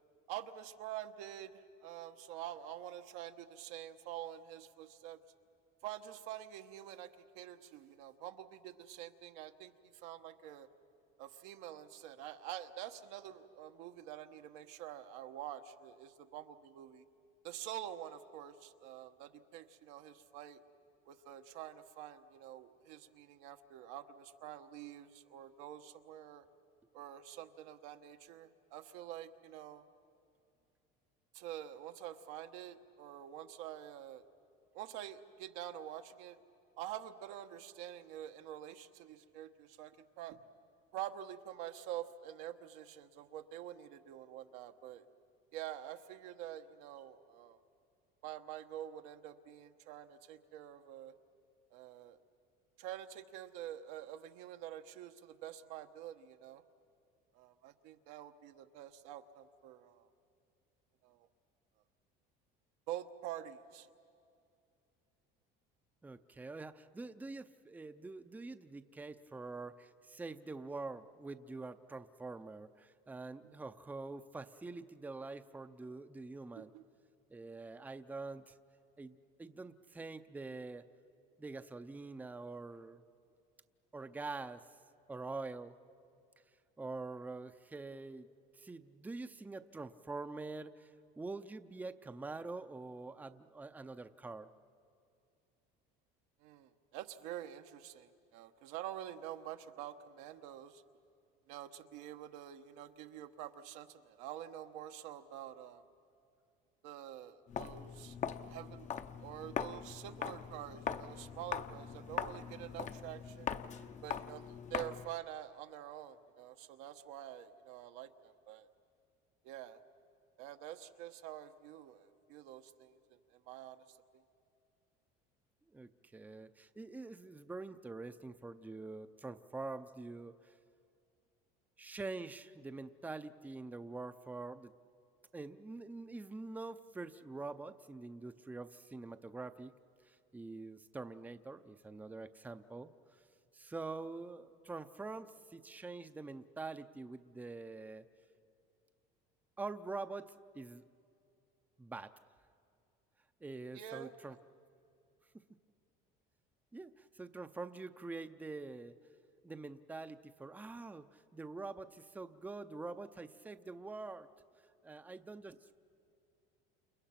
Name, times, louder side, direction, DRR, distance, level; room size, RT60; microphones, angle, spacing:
voice 1, 0.3-5.2 5.8-7.1 7.3-10.7 11.2-17.0 17.4-20.6 21.1-26.4 26.9-29.8 31.3-34.2 34.7-36.4 36.8-40.4 40.9-45.0 45.5-47.6 48.2-51.1 51.7-52.2 52.8-56.6 57.3-60.1 61.0-61.3 62.9-63.9 73.4-73.5 76.6-76.8 96.4-100.8 101.5-105.8 106.8-108.2 108.5-108.9 109.2-113.5 114.0-118.7 119.4-119.8 120.4-123.0 123.3-124.2 153.7-154.1, right 12 dB, 80° right, 6 dB, 1.2 m, -47 dB
voice 2, 66.0-76.7 77.3-78.6 79.0-80.8 81.4-83.0 83.9-84.6 85.1-85.8 86.8-88.3 88.5-94.5 125.7-130.6 131.8-134.7 135.3-139.7 140.0-143.2 143.5-148.0 149.6-150.8 151.8-152.1 153.4-154.4 156.7-158.9 159.4-164.3 164.8-165.7, right 3 dB, 10° right, 9 dB, 0.6 m, -45 dB
Walk footsteps, 107.5-115.1, left 7 dB, 35° left, 0.8 m, -42 dB
29.5 x 28.5 x 5.9 m, 2.5 s
cardioid pair, 125°, 21 cm